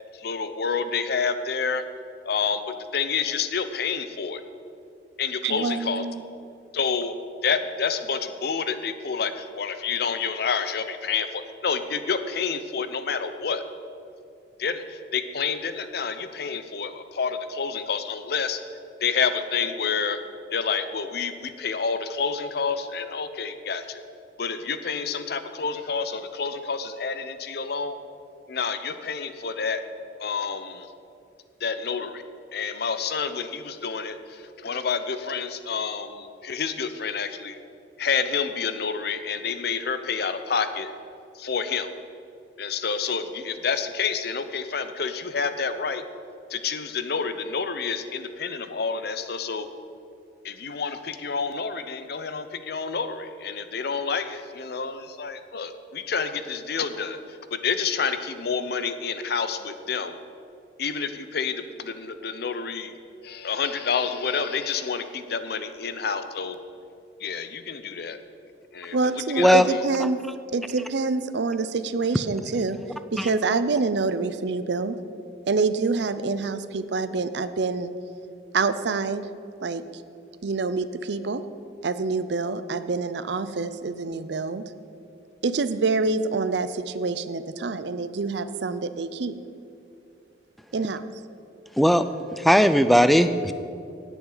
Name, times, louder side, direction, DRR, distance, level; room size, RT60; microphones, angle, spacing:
voice 1, 0.1-1.8 2.3-2.6 2.9-4.4 5.2-6.0 6.7-7.1 7.4-13.6 14.6-18.6 19.0-20.2 20.5-24.0 24.4-28.0 28.5-29.8 30.2-30.9 31.6-32.2 32.5-37.6 38.0-40.9 41.3-41.9 42.6-46.0 46.5-49.7 50.4-60.2 60.8-63.0 63.2-66.6 67.2-68.2 68.7-69.8, left 5 dB, 60° left, 10 dB, 0.6 m, -29 dB
voice 2, 5.4-6.2 68.9-72.8 73.1-75.0 75.5-77.9 78.5-79.3 79.6-79.8 80.4-81.4 81.8-84.7 85.4-89.4 90.7-91.0, right 4 dB, 65° right, 12 dB, 0.5 m, -26 dB
voice 3, 69.4-69.7 73.2-73.3 91.8-92.0 92.4-93.5, equal, ahead, 10 dB, 0.3 m, -17 dB
16.5 x 8.4 x 3.9 m, 2.6 s
head